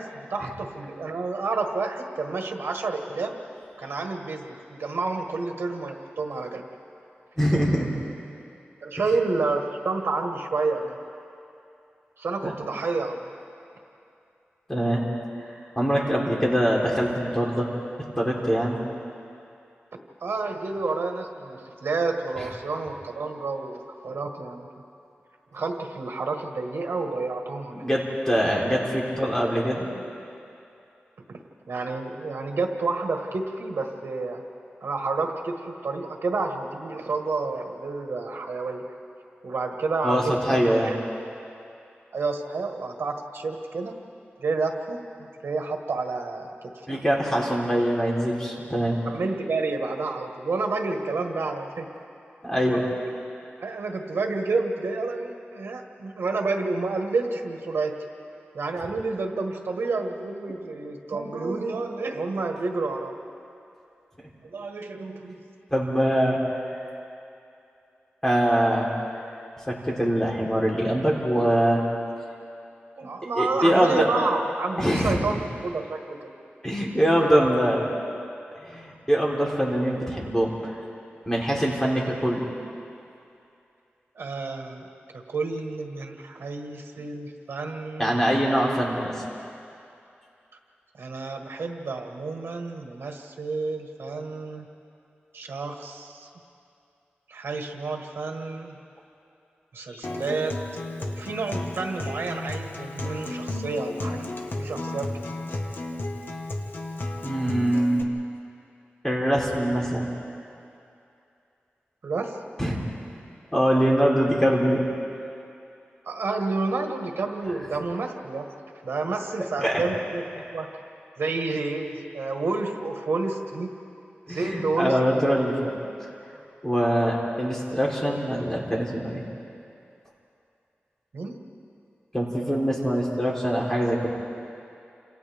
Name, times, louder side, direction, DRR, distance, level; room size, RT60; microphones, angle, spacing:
voice 1, 0.0-3.4 3.8-6.7 8.8-11.0 12.2-13.3 20.2-24.7 25.5-27.9 31.3-31.4 31.7-34.4 34.8-38.8 39.4-41.0 42.1-44.0 44.4-47.0 49.0-51.9 53.6-58.0 58.5-63.2 64.4-65.4 73.0-76.3 77.2-77.3 84.1-84.9 85.1-88.3 91.0-94.6 95.3-96.3 97.3-98.8 99.7-100.6 101.0-104.3 104.6-105.2 112.0-112.4 116.0-118.5 118.8-120.7 121.2-123.7 124.3-125.3 131.1-131.4, right 3 dB, 85° right, 2 dB, 1.6 m, -30 dB
voice 2, 7.4-7.9 12.4-12.5 14.7-15.1 15.8-17.7 18.2-18.8 27.7-29.9 40.0-41.0 46.9-49.0 52.4-52.9 65.7-66.4 68.2-68.9 69.7-71.8 73.4-74.0 74.8-75.2 76.6-77.8 78.6-80.8 81.3-82.4 88.0-89.2 99.9-100.0 107.2-108.0 109.0-110.1 112.6-112.9 113.5-114.8 119.6-119.8 124.3-125.8 126.6-129.2 132.1-134.1, equal, 10° left, -3 dB, 3.6 m, -23 dB
Acoustic guitar, 100.0-108.0, left 2 dB, 60° left, 1.6 m, -33 dB
29.5 x 27.0 x 3.5 m, 2.6 s
wide cardioid pair, 85°, 4 cm